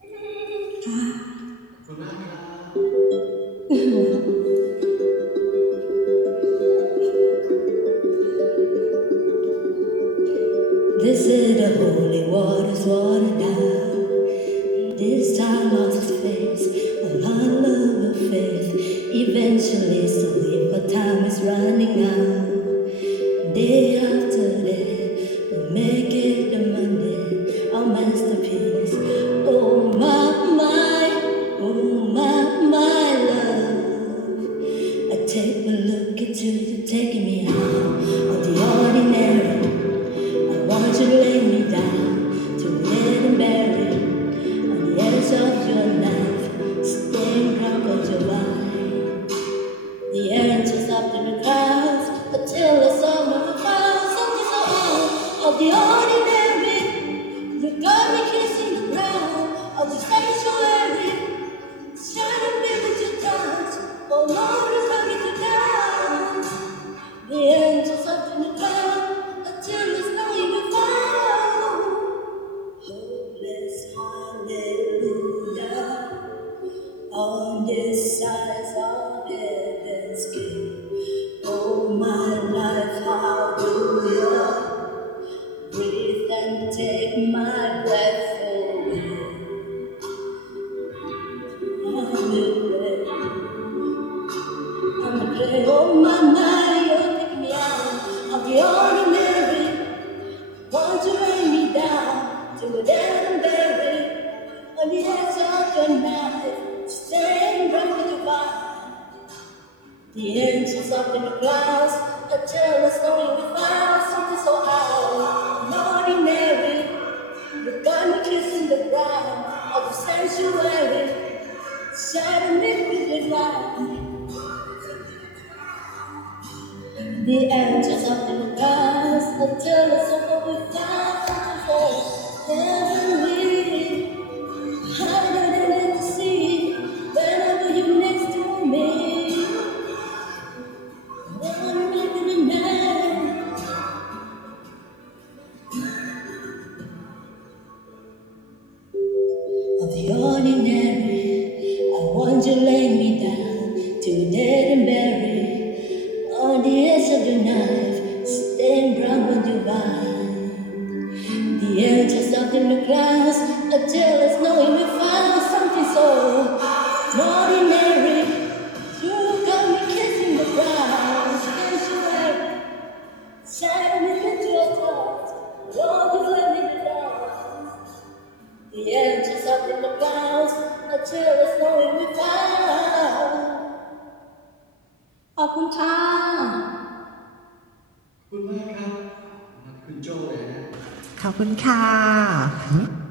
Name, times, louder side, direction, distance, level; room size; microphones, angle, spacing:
voice 1, 0.0-1.2 2.7-3.3 3.7-72.5 72.8-109.4 110.1-147.4 147.7-148.1 148.9-172.6 173.5-177.9 178.7-183.7 185.4-186.6, right 1 dB, 25° right, 2.9 m, -21 dB
voice 2, 1.9-2.7 188.3-188.9 189.6-190.6, equal, 45° right, 5.4 m, -32 dB
voice 3, 191.2-192.9, right 4 dB, 70° right, 0.8 m, -19 dB
28.0 x 12.0 x 8.5 m
head